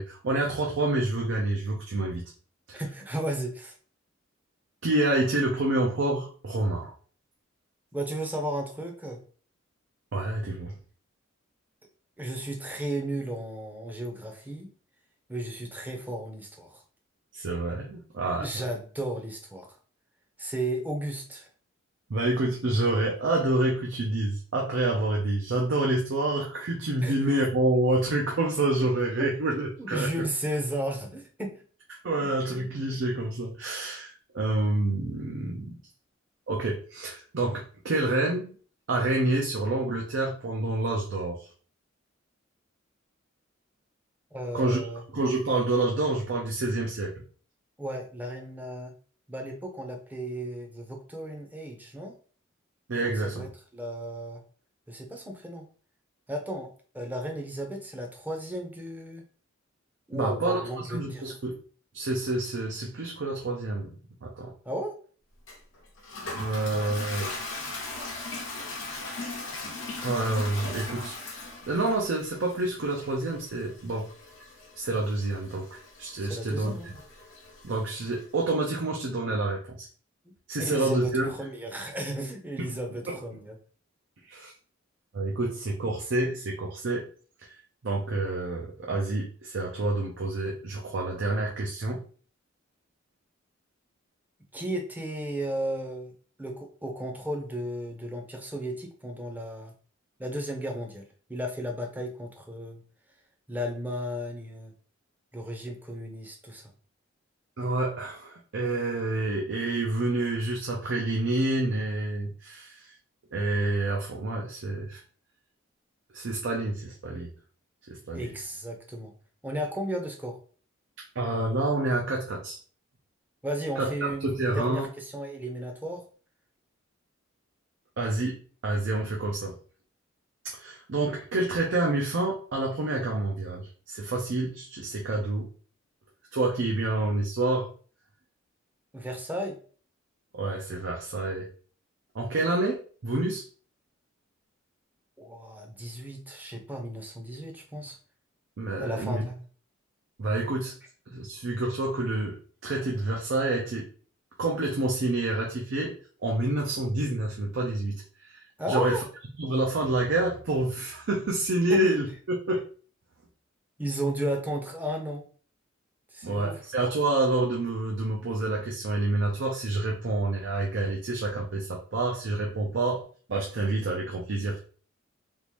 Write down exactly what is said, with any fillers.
On est à trois trois, mais je veux gagner, je veux que tu m'invites. Ah, vas-y. Qui a été le premier empereur romain? Bah, tu veux savoir un truc? Ouais, t'es bon. Je suis très nul en, en géographie, mais je suis très fort en histoire. C'est vrai. Ah. J'adore l'histoire. C'est Auguste. Bah écoute, j'aurais adoré que tu dises, après avoir dit j'adore l'histoire, que tu me dis Néron ou un truc comme ça, j'aurais rigolé. Jules César. Ouais, un truc cliché comme ça. Euh, Ok. Donc, quelle reine a régné sur l'Angleterre pendant l'âge d'or? Quand je, Euh, quand je parle de l'âge d'or, je parle du seizième siècle. ouais, la reine. euh, bah, à l'époque, on l'appelait The Victorian Age, non? Et Donc, ça doit exactement. être la. Je sais pas son prénom. Attends, euh, la reine Elisabeth, c'est la troisième du. Bah, Wow, pas la l'Ang- troisième, je pense l'Angleterre. que c'est c'est- c'est- c'est plus que la troisième. Attends. Ah ouais? Euh, euh, écoute. Euh, Non, non, c'est c'est pas plus que la troisième, c'est. Bon, c'est la deuxième, donc. Je t'ai C'est je la t'ai donné. deuxième. Donc, je t'ai- automatiquement, je t'ai donné la réponse. Si c'est la Elisabeth deuxième. première. Elisabeth première. Euh, Écoute, c'est corsé, c'est corsé. Donc, euh, vas-y, c'est à toi de me poser, je crois, la dernière question. Qui était euh, le co- au contrôle de, de l'Empire soviétique pendant la, la Deuxième Guerre mondiale? Il a fait la bataille contre euh, l'Allemagne, euh, le régime communiste, tout ça. Ouais. Et, et est venu juste après Lénine et, et à fond, ouais, c'est c'est Staline, c'est Staline. C'est Staline. Exactement. On est à combien de score? Ah, là, on est à quatre quatre. Vas-y, on fait quatre quatre tout une dernière terrain. question éliminatoire. Vas-y, vas-y, on fait comme ça. Donc, quel traité a mis fin à la Première Guerre mondiale? C'est facile, c'est cadeau. Toi qui es bien en histoire, Versailles? ouais, c'est Versailles. En quelle année? Bonus? Ouah, dix-huit, je sais pas, mille neuf cent dix-huit, je pense. À la Mais, fin de la... bah écoute, figure-toi que le traité de Versailles a été complètement signé et ratifié en mille neuf cent dix-neuf, mais pas dix-huit. Ah J'aurais fallu ouais? attendre la fin de la guerre pour signer. le- Ils ont dû attendre un an. C'est Ouais, ouf. c'est à toi alors de me, de me poser la question éliminatoire. Si je réponds, on est à égalité, chacun paye sa part. Si je réponds pas, bah, je t'invite avec grand plaisir.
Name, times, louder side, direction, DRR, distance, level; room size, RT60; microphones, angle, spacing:
voice 1, 0.0-2.2 2.7-2.8 4.8-6.9 10.1-10.8 17.3-18.6 22.1-30.3 32.0-35.8 36.5-38.5 38.9-41.4 44.5-44.8 45.1-47.1 52.9-53.4 60.1-61.5 61.9-63.9 64.2-64.5 66.3-67.3 70.0-71.2 71.7-74.1 74.8-75.6 76.0-76.7 77.6-79.9 80.5-81.3 82.6-82.8 84.3-84.5 85.1-87.0 87.8-92.0 107.6-112.9 113.3-115.0 116.1-117.3 117.9-118.3 121.2-122.6 123.8-123.9 124.2-124.9 128.0-129.5 130.4-135.5 136.3-137.7 140.3-141.5 142.1-143.4 148.6-149.2 150.2-150.7 151.1-152.4 152.6-153.9 154.4-155.9 156.2-158.0 158.2-159.0 159.4-162.6 166.2-174.6, right 2 dB, 65° right, -1 dB, 0.6 m, -28 dB
voice 2, 2.7-3.7 7.9-9.2 12.2-14.7 15.3-16.8 18.4-19.7 20.4-21.5 27.0-27.2 29.2-29.3 29.8-31.6 32.2-32.7 44.3-45.0 47.8-48.9 49.3-52.2 53.2-54.4 54.9-55.6 56.3-56.7 56.9-59.2 60.1-61.3 64.6-65.0 76.2-76.9 80.2-80.3 80.6-83.6 94.5-96.1 96.4-99.7 100.2-102.8 103.5-104.7 105.3-106.7 118.1-119.1 119.4-120.4 123.4-126.0 138.9-139.6 145.2-148.0 148.8-149.4 158.6-159.0 161.7-161.8 163.8-165.2 166.1-166.6, right 1 dB, 10° right, 2 dB, 0.6 m, -34 dB
Toilet flush, 65.5-78.2, left 2 dB, 75° left, 0.9 m, -39 dB
3.6 x 2.5 x 3.0 m, 0.41 s
head